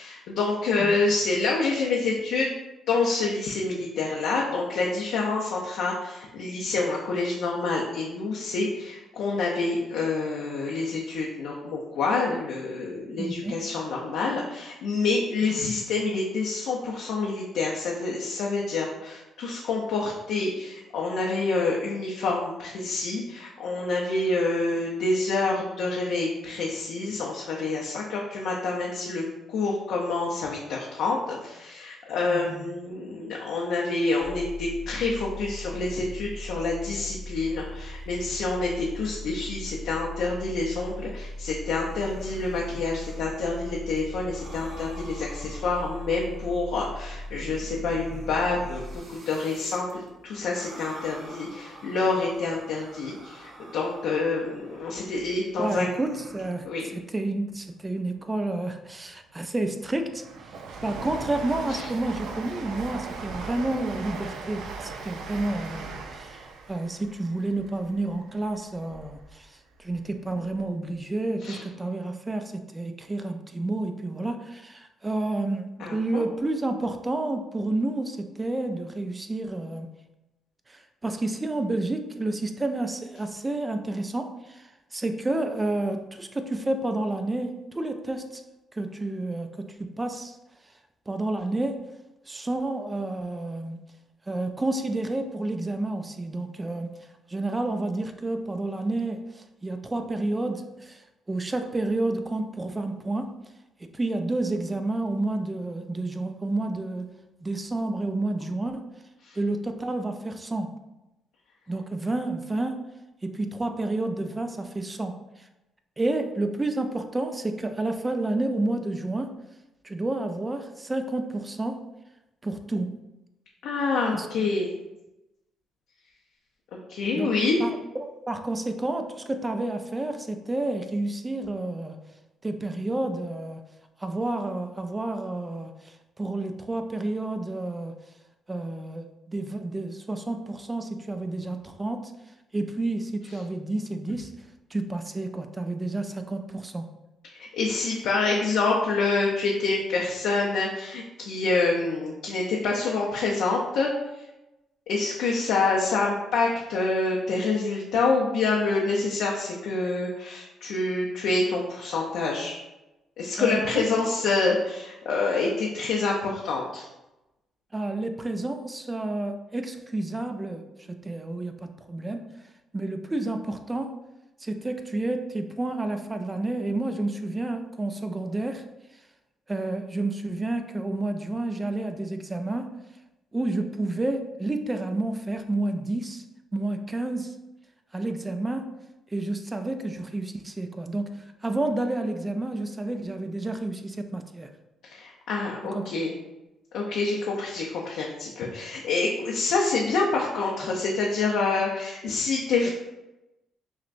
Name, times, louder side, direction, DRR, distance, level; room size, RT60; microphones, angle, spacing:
voice 1, 0.0-2.5 2.9-55.9 56.6-56.8 61.7-61.9 71.4-71.6 75.8-76.2 109.2-109.4 123.6-124.7 126.9-127.6 147.3-154.2 154.9-162.6 163.2-166.8 194.8-196.1 196.7-202.7, left 3 dB, 85° left, -2 dB, 0.5 m, -27 dB
voice 2, 13.2-13.6 32.3-32.6 55.6-56.7 56.9-60.5 60.8-79.9 80.7-88.4 88.8-90.4 91.1-91.8 92.3-93.8 94.3-96.9 97.3-103.3 103.8-107.1 107.4-108.9 109.4-110.8 111.7-112.8 113.2-115.5 116.0-119.3 119.8-121.8 122.4-123.0 124.1-124.5 127.1-127.3 127.6-132.0 132.4-133.6 134.0-138.0 138.5-142.1 142.5-144.3 144.7-146.9 163.4-163.8 167.7-172.3 172.7-174.0 174.4-178.6 179.5-182.8 183.3-186.2 186.5-187.4 187.9-188.7 189.1-194.5 195.7-195.9 202.7-202.8, right 2 dB, 20° right, 6 dB, 0.4 m, -30 dB
sound 1, 34.2-49.0, equal, 30° left, 0.6 m, -39 dB
sound 2, 41.6-56.5, right 2 dB, 40° right, 0.8 m, -48 dB
Train, 59.1-69.3 69.7-70.6 70.9-71.0, right 4 dB, 80° right, 0.4 m, -39 dB
5.7 x 2.1 x 2.5 m, 0.98 s
cardioid pair, 90°, 0 cm